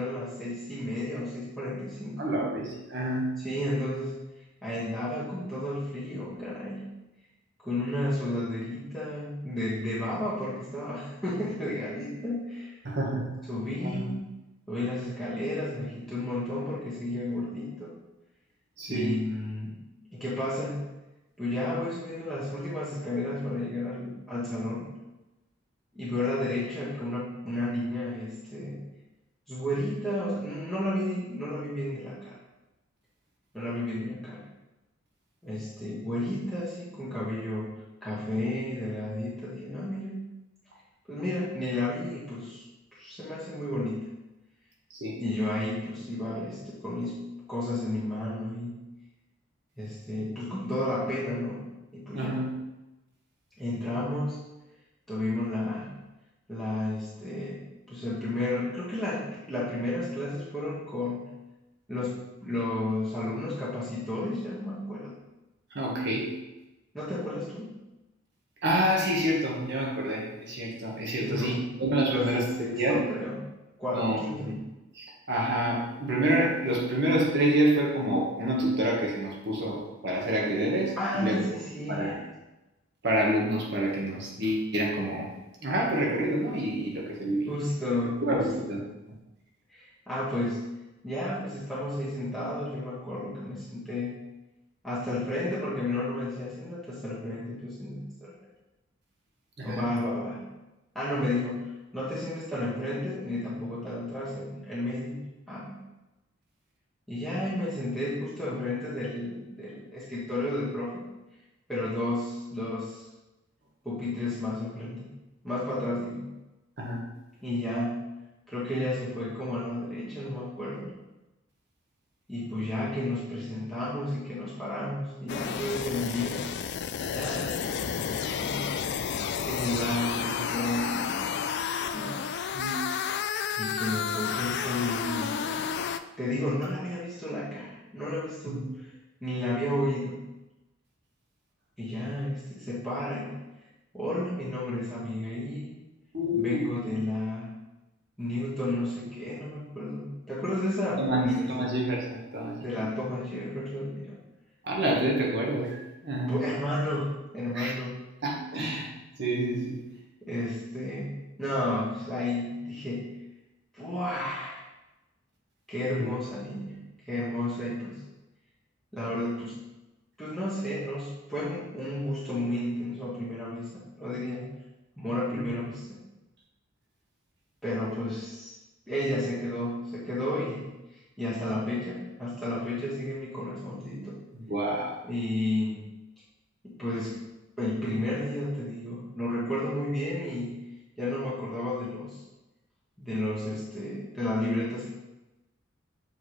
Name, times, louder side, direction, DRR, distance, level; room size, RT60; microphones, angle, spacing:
voice 1, 0.0-2.3 3.4-4.2 4.6-6.9 7.6-12.8 13.5-14.3 14.7-17.9 18.9-19.8 20.1-20.8 21.4-24.9 25.9-28.8 29.5-32.4 33.5-34.5 35.4-37.7 38.0-40.2 41.1-42.7 42.9-44.1 45.2-47.2 47.5-48.8 49.8-52.4 53.6-54.4 55.1-56.0 56.5-57.6 57.9-61.2 61.9-65.2 66.9-67.8 71.2-71.6 72.1-73.5 73.8-74.5 81.0-82.2 87.5-88.7 89.7-90.6 91.0-94.1 94.8-98.3 99.6-100.5 100.9-105.2 105.5-105.8 107.1-111.1 111.7-113.0 113.8-115.1 115.4-116.3 117.4-118.0 118.5-120.9 122.3-126.5 127.1-128.8 129.4-131.3 131.9-132.2 133.6-135.7 136.2-138.9 139.2-140.2 141.8-143.3 143.9-145.7 146.3-147.5 148.2-151.6 152.6-154.2 156.3-158.0 158.5-158.7 160.2-161.1 161.4-163.1 163.7-164.6 165.7-166.8 167.1-168.0 168.9-169.6 170.2-174.4 175.0-176.0 177.6-178.5 178.9-180.7 181.2-184.2 185.0-185.8 186.6-187.1 187.6-190.5 191.0-192.2 193.0-194.9, left 1 dB, ahead, -10 dB, 1.5 m, -32 dB
voice 2, 2.2-3.3 12.8-13.3 13.8-14.1 18.8-19.1 44.9-45.2 52.1-52.5 65.7-66.3 68.6-73.0 73.9-74.6 74.9-81.4 81.9-82.2 83.0-85.3 85.6-87.5 88.2-88.8 99.6-99.8 116.8-117.0 132.5-132.8 138.5-138.6 146.1-146.7 151.0-152.6 154.6-155.8 156.0-156.4 157.5-157.7 158.2-158.9 159.2-159.8 165.9-166.1 184.3-185.0, right 1 dB, 60° right, -2 dB, 1.6 m, -28 dB
sound 1, 125.3-136.0, left 7 dB, 60° left, 0.3 m, -31 dB
6.9 x 4.8 x 3.3 m, 0.99 s
head